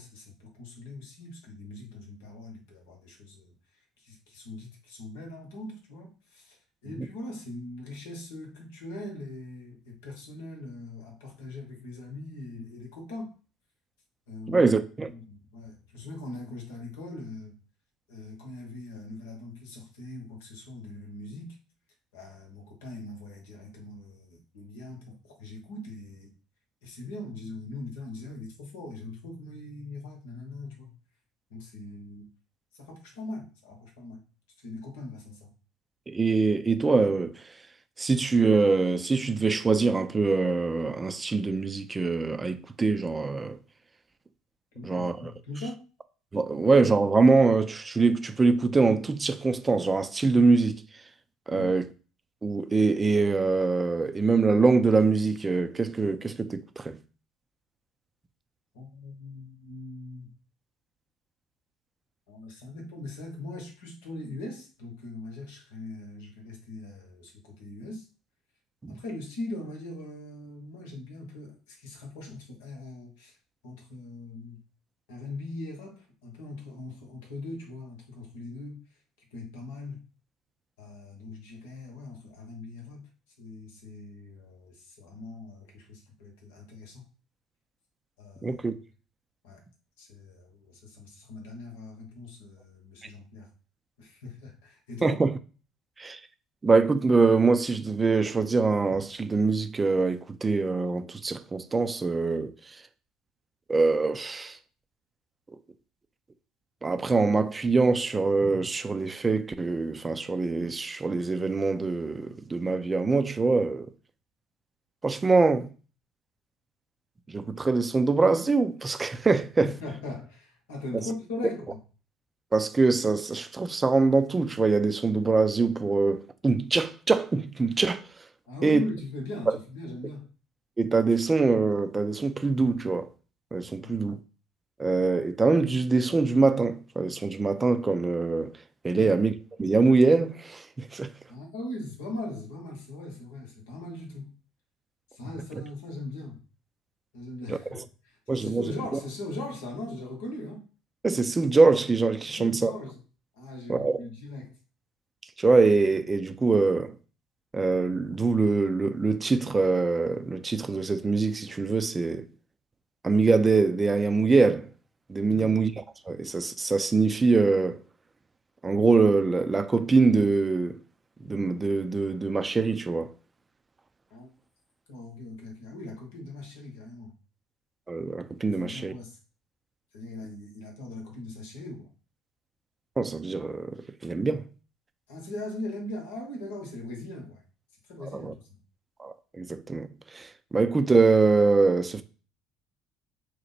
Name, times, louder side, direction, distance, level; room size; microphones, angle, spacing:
voice 1, 0.0-3.5 4.0-6.6 6.8-13.3 14.3-14.8 15.1-17.6 18.1-21.6 22.1-26.3 26.8-30.9 31.5-32.3 32.7-34.2 34.6-35.5 44.7-45.9 51.5-51.7 58.7-60.3 62.3-68.1 68.9-73.4 73.6-74.6 75.1-78.8 79.3-80.0 80.8-83.0 83.4-87.1 88.2-88.6 89.4-89.6 90.0-93.5 94.0-95.2 119.6-121.8 128.5-130.3 133.8-134.0 138.9-139.1 141.3-144.3 145.1-146.4 147.1-150.7 152.2-153.0 153.3-154.6 165.3-165.6 174.1-174.3 174.9-177.1 178.5-179.2 179.9-181.9 185.1-187.4 187.9-188.6, left 2 dB, 80° left, 0.9 m, -40 dB
voice 2, 14.5-15.1 36.1-37.4 38.0-43.6 44.8-45.2 46.3-50.8 51.5-51.9 52.4-57.0 68.8-69.0 88.4-88.8 95.0-95.3 96.0-96.2 96.6-102.5 103.7-104.6 106.8-113.9 115.0-115.7 117.3-119.7 120.9-121.1 122.5-128.1 128.6-128.8 129.5-129.6 130.8-133.1 133.5-134.2 134.8-138.5 138.8-139.3 139.6-141.1 147.5-147.6 148.3-148.6 151.0-152.7 153.7-154.0 155.4-156.9 157.5-162.3 163.0-164.7 165.1-165.7 166.1-167.8 168.6-170.8 171.2-173.1 177.9-178.9 183.0-184.5 188.1-188.3 189.0-192.0, right 4 dB, 25° right, 0.4 m, -24 dB
2.9 x 2.1 x 4.0 m
hypercardioid pair, 65°, 0 cm